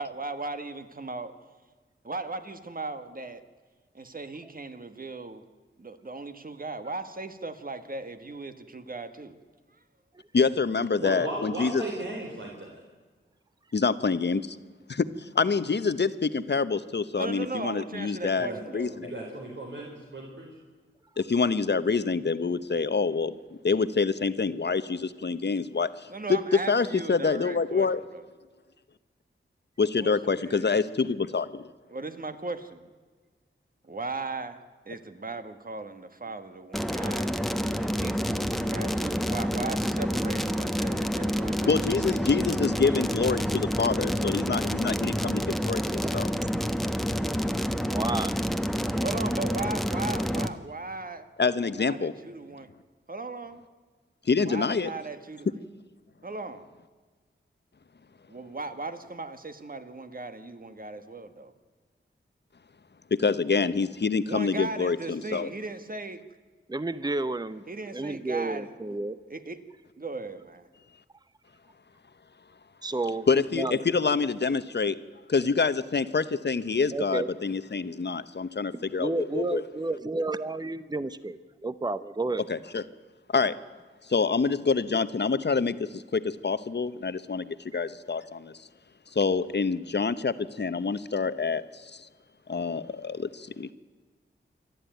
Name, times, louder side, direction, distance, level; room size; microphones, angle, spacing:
voice 1, 0.0-1.3 2.0-3.4 3.9-5.4 5.8-9.4 17.2-19.0 26.1-28.2 29.8-30.8 31.9-32.8 33.8-37.3 37.8-42.4 42.8-43.1 49.0-51.3 51.6-52.7 53.1-53.6 54.4-55.5 56.2-56.7 58.3-61.5 64.2-66.2 67.7-69.0 69.3-69.6 70.0-70.7, right 3 dB, 45° right, 1.6 m, -37 dB
voice 2, 10.3-11.8 13.7-14.6 14.9-19.1 21.2-23.4 23.6-26.4 26.7-28.0 29.8-31.6 41.7-46.3 51.4-52.1 54.3-54.9 63.1-65.5 73.3-75.0 75.3-79.6 82.5-82.8 83.3-83.5 84.1-88.5 89.1-92.1 92.5-93.7, left 4 dB, 55° left, 0.9 m, -26 dB
voice 3, 11.0-12.8 18.4-18.6 19.0-20.5 47.2-47.9, right 2 dB, 60° right, 4.2 m, -36 dB
sound 1, 36.7-50.5, equal, ahead, 1.0 m, -28 dB
voice 4, 47.9-48.3 66.7-67.6 67.9-69.2 72.8-73.3 73.5-73.8 76.9-77.3 78.7-82.5, right 2 dB, 20° right, 0.8 m, -31 dB
27.0 x 12.0 x 9.2 m
wide cardioid pair, 85°, 21 cm